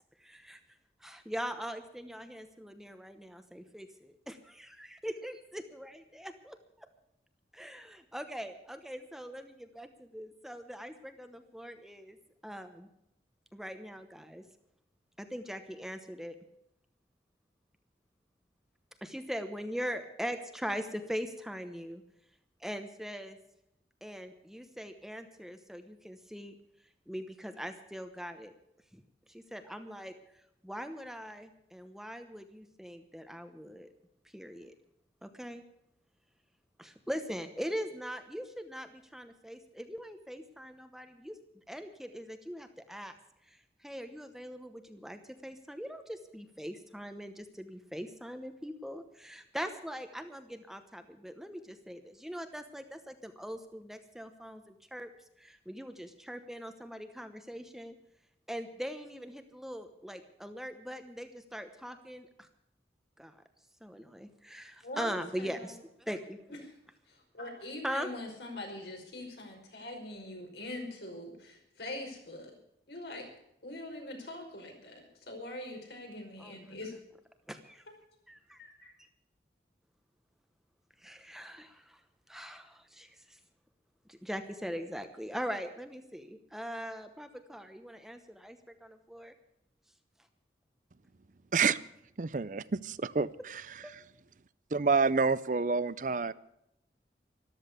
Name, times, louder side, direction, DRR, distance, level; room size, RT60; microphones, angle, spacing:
voice 1, 0.2-0.6 1.0-6.9 7.5-12.2 12.4-12.9 13.5-14.5 15.2-16.4 19.0-22.0 22.6-23.4 24.0-26.5 27.1-28.5 28.9-29.0 29.3-33.9 34.3-34.7 35.2-35.6 36.8-41.4 41.7-43.2 43.4-55.1 55.4-58.0 58.5-62.5 63.2-63.4 63.8-66.4 67.8-68.1 76.4-76.8 77.5-77.8 78.3-78.6 81.0-83.4 84.1-89.3 93.8-93.9, equal, ahead, 7 dB, 0.9 m, -41 dB
voice 2, 64.8-65.7 66.5-66.6 67.1-72.5 72.9-73.3 73.6-76.9 78.6-78.9, left 1 dB, 75° left, 2 dB, 5.2 m, -43 dB
voice 3, 92.2-93.8 94.7-96.3, right 4 dB, 45° right, 17 dB, 0.5 m, -28 dB
13.5 x 13.0 x 6.8 m, 0.79 s
head